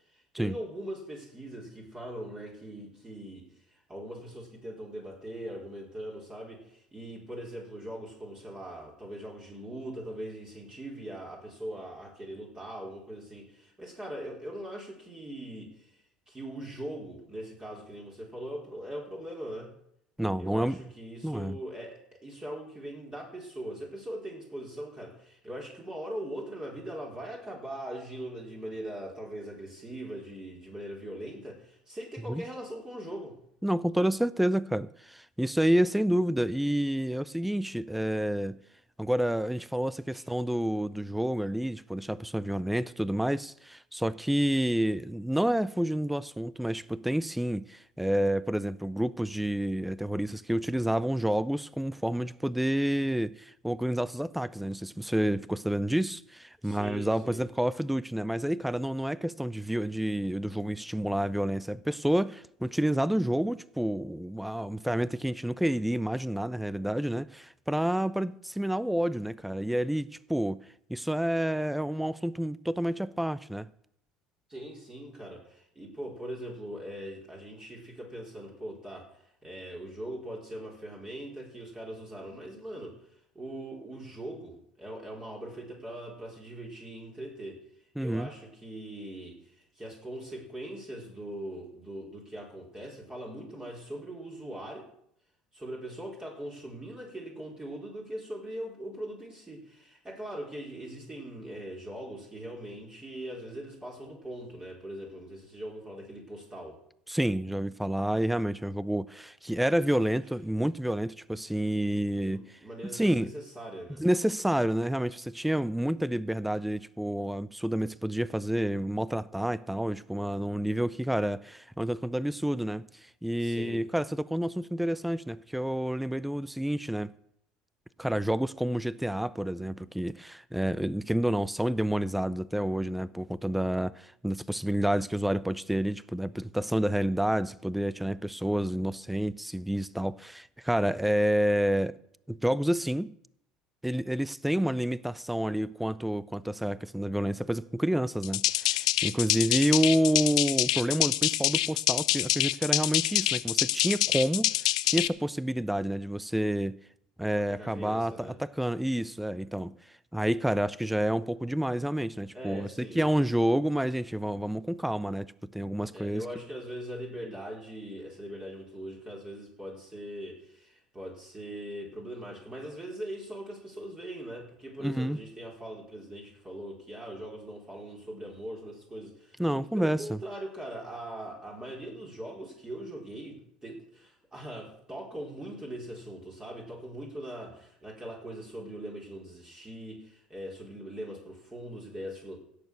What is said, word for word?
Tem Sim. algumas pesquisas que falam, né, que, que algumas pessoas que tentam debater, argumentando, sabe? E, por exemplo, jogos como, sei lá, talvez jogos de luta, talvez incentive a, a pessoa a querer lutar, alguma coisa assim. Mas, cara, eu, eu não acho que, que o jogo, nesse caso que nem você falou, é o, pro- é o problema, né? Não, Eu não é. acho que Não é. isso é, isso é algo que vem da pessoa. Se a pessoa tem disposição, cara, eu acho que uma hora ou outra na vida ela vai acabar agindo de maneira talvez agressiva, de, de maneira violenta, sem ter qualquer Uhum. relação com o jogo. Não, com toda certeza, cara. Isso aí é sem dúvida. E é o seguinte, é, agora a gente falou essa questão do, do jogo ali, tipo, deixar a pessoa violenta e tudo mais. Só que não é fugindo do assunto, mas tipo, tem sim, é, por exemplo, grupos de é, terroristas que utilizavam jogos como forma de poder organizar seus ataques, né? Não sei se você ficou sabendo disso. Mas Sim, usavam, por exemplo, sim. Call of Duty, né? Mas aí, cara, não, não é questão de, viol- de do jogo estimular a violência. É a pessoa utilizar do jogo, tipo, uma, uma ferramenta que a gente nunca iria imaginar na realidade, né? Pra, pra disseminar o ódio, né, cara? E ali, tipo, isso é, é um assunto totalmente à parte, né? Sim, sim, cara. E, pô, por exemplo, é, a gente fica pensando, pô, tá, é, o jogo pode ser uma ferramenta que os caras usaram, mas, mano, o, o jogo é, é uma obra feita pra pra se divertir e entreter. Eu Uhum, acho que, que as consequências do, do, do que acontece fala muito mais sobre o usuário, sobre a pessoa que está consumindo aquele conteúdo do que sobre o, o produto em si. É claro que existem é, jogos que realmente, às vezes, eles passam do ponto, né? Por exemplo, não sei se você já ouviu falar daquele Postal. sim, já ouvi falar e realmente é um jogo que era violento, muito violento, tipo assim, e, De maneira assim, desnecessária, né? desnecessário, né? Realmente você tinha muita liberdade aí, tipo, absurdamente você podia fazer, maltratar e tal, tipo, uma, num nível que, cara, é um tanto quanto absurdo, né? E, Sim, cara, você tocou num assunto interessante, né? Porque eu lembrei do, do seguinte, né? Cara, jogos como G T A, por exemplo, que, é, querendo ou não, são endemonizados até hoje, né? Por conta da- das possibilidades que o usuário pode ter ali, tipo, da representação da realidade, se poder atirar em pessoas inocentes, civis e tal. Cara, é, jogos assim ele- eles têm uma limitação ali quanto, quanto a essa questão da violência, por exemplo, com crianças, né? Inclusive, o, o problema principal do Postal, que eu acredito que era realmente isso, né? Que você tinha como, tinha essa possibilidade, né? De você é, atacar a acabar criança, ata- né? atacando. Isso, é, então. Aí, cara, acho que já é um pouco demais, realmente, né? Tipo, É, eu sei que é sim. um jogo, mas, gente, vamos, vamos com calma, né? Tipo, tem algumas É, coisas eu acho que. que às vezes a liberdade, essa liberdade muito lúdica, às vezes pode ser, pode ser problemática. Mas às vezes é isso só o que as pessoas veem, né? Porque, por exemplo, a Uhum. gente tem a fala do presidente que falou que ah, os jogos não falam sobre amor, sobre essas coisas. Não, Muito pelo conversa. contrário, cara. A, a maioria dos jogos que eu joguei tem- ah, tocam muito nesse assunto, sabe? Tocam muito na, naquela coisa sobre o lema de não desistir, é, sobre lemas profundos, ideias filosóficas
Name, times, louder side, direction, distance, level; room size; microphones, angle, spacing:
voice 1, 0.1-19.7 20.4-33.3 40.1-40.2 56.6-57.5 74.5-83.0 83.3-87.6 88.0-94.9 95.5-106.8 112.2-114.1 123.4-123.8 157.5-158.4 162.3-163.0 165.9-192.4, right 1 dB, 20° right, 4.4 m, -41 dB
voice 2, 20.2-20.8 21.2-21.6 32.3-32.4 33.6-38.6 39.0-70.6 70.9-73.7 88.0-88.3 107.1-112.4 112.8-113.3 114.0-122.9 123.2-127.1 128.0-142.0 142.3-143.1 143.8-156.8 157.2-159.8 160.1-166.2 174.8-175.2 179.4-180.2, right 1 dB, ahead, 0.5 m, -29 dB
sound 1, 148.2-155.1, left 15 dB, 80° left, 0.4 m, -26 dB
16.5 x 6.9 x 6.4 m
hypercardioid pair, 70°, 3 cm